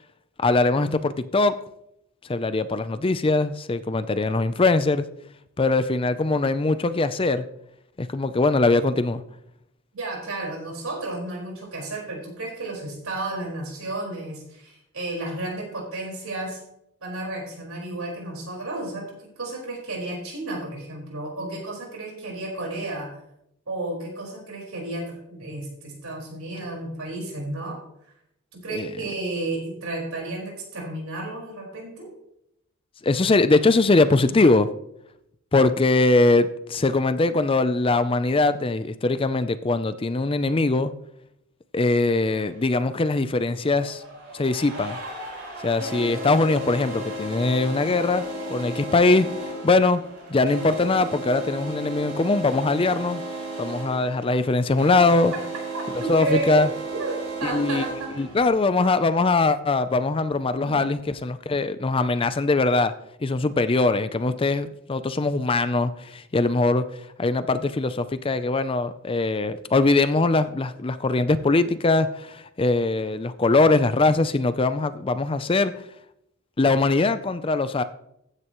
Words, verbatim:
Hablaremos esto por TikTok, se hablaría por las noticias, se comentaría en los influencers, pero al final como no hay mucho que hacer, es como que bueno, la vida continúa. Ya, claro, nosotros no hay mucho que hacer, pero ¿tú crees que los estados, las naciones, eh, las grandes potencias van a reaccionar igual que nosotros? O sea, ¿tú qué cosa crees que haría China, por ejemplo? ¿O qué cosa crees que haría Corea? ¿O qué cosa crees que haría este, Estados Unidos, los países, ¿no? ¿Tú crees Eh, que tratarían de exterminarlos de repente? eso sería- de hecho, eso sería positivo, porque se comenta que cuando la humanidad, eh, históricamente, cuando tiene un enemigo, eh, digamos que las diferencias se disipan. O sea, si Estados Unidos, por ejemplo, que tiene una guerra con X país, bueno, ya no importa nada porque ahora tenemos un enemigo en común, vamos a aliarnos, vamos a dejar las diferencias a un lado, filosóficas, y, y claro, vamos a, vamos a, a- vamos a embromar los aliens que son los que nos amenazan de verdad y son superiores. En cambio, ustedes, nosotros somos humanos y a lo mejor hay una parte filosófica de que, bueno, eh, olvidemos las, las- las corrientes políticas, eh, los colores, las razas, sino que vamos a, vamos a hacer la humanidad contra los aliens.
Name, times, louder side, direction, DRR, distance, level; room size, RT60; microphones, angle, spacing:
voice 1, 0.4-1.6 2.3-5.0 5.6-7.5 8.0-9.2 28.7-28.9 33.0-34.7 35.5-40.9 41.7-44.0 44.3-45.0 45.6-49.3 49.6-50.0 50.3-53.2 53.6-55.3 56.1-56.7 57.4-57.8 58.2-62.9 63.2-66.8 67.2-75.7 76.6-77.8, left 3 dB, 25° left, 12 dB, 0.5 m, -21 dB
voice 2, 9.9-16.6 17.0-23.1 23.7-27.8 28.5-32.1 55.7-56.6 56.9-58.3 60.6-60.8, right 2 dB, 80° right, -2 dB, 4.9 m, -32 dB
sound 1, 42.4-42.5 43.5-58.5, right 1 dB, 55° right, 4.6 m, -34 dB
15.0 x 9.7 x 3.1 m, 0.77 s
head